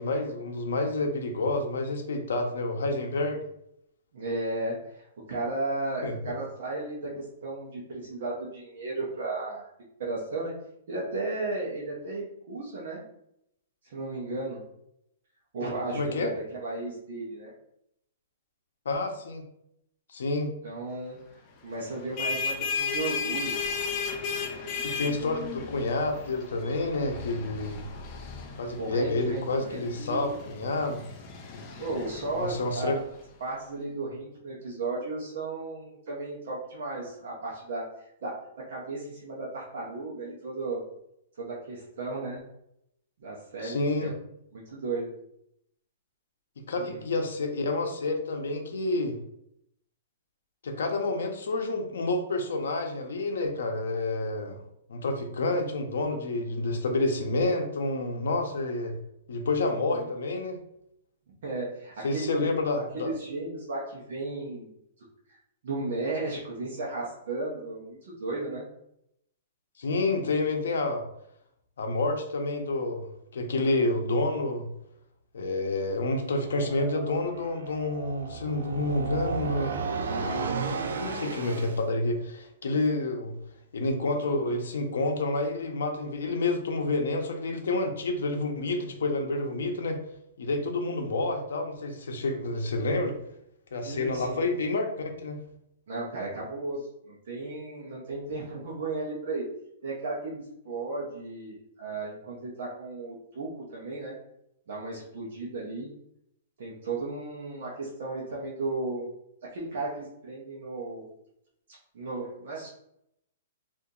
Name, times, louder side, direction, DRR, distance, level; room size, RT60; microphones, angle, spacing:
voice 1, 0.0-3.4 6.0-6.4 15.9-16.3 18.9-19.4 20.1-20.5 24.8-27.8 28.6-31.0 31.5-31.6 32.4-33.0 43.6-44.1 46.7-49.2 50.6-54.6 54.9-59.0 59.3-60.6 62.0-63.1 69.8-71.0 71.8-74.7 75.3-79.8 80.7-83.4 83.7-90.0 90.4-93.1 93.7-95.4, left 2 dB, 80° left, 3 dB, 0.6 m, -29 dB
voice 2, 4.1-9.7 10.0-10.5 10.9-13.0 13.9-14.6 15.5-17.5 20.6-23.6 28.8-30.4 31.8-32.9 33.4-37.8 38.2-40.8 41.4-42.4 43.2-44.1 44.5-45.1 46.8-47.0 59.9-60.0 61.4-64.7 65.3-65.4 65.6-68.7 93.8-94.4 95.9-99.5 99.8-104.1 104.7-105.9 106.6-109.1 109.4-111.0 111.9-112.7, right 2 dB, 50° right, -4 dB, 0.8 m, -35 dB
sound 1, 21.9-33.2, left 5 dB, 20° left, 0.3 m, -35 dB
sound 2, 76.4-81.8, right 4 dB, 85° right, 0.4 m, -34 dB
2.8 x 2.5 x 3.7 m, 0.77 s
hypercardioid pair, 180°, 0 cm